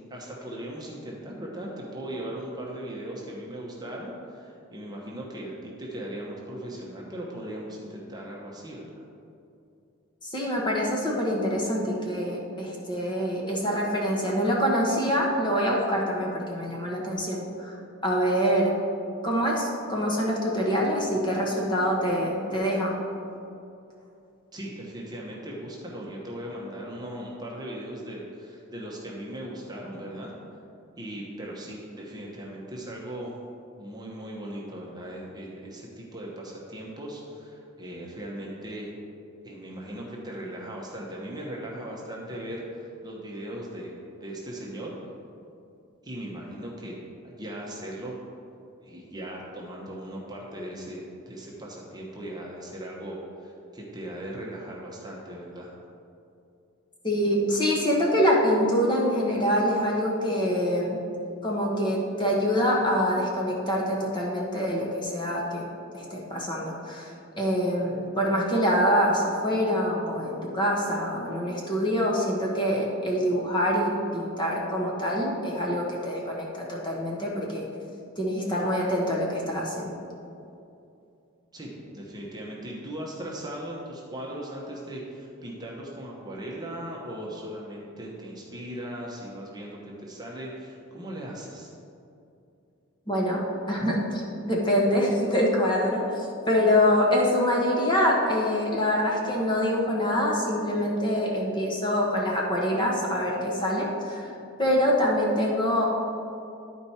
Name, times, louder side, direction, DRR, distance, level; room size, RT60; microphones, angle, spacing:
voice 1, 0.1-8.8 24.5-30.3 31.0-33.3 33.7-39.0 39.4-44.9 46.0-47.0 47.2-48.2 48.8-55.7 81.5-91.7, right 1 dB, 20° right, -3 dB, 1.0 m, -38 dB
voice 2, 10.2-17.8 18.0-18.7 19.2-22.9 57.0-61.0 61.4-65.6 65.9-77.6 78.2-79.9 93.1-104.3 104.6-105.8, equal, 20° left, -3 dB, 1.1 m, -25 dB
11.5 x 4.5 x 4.2 m, 2.6 s
head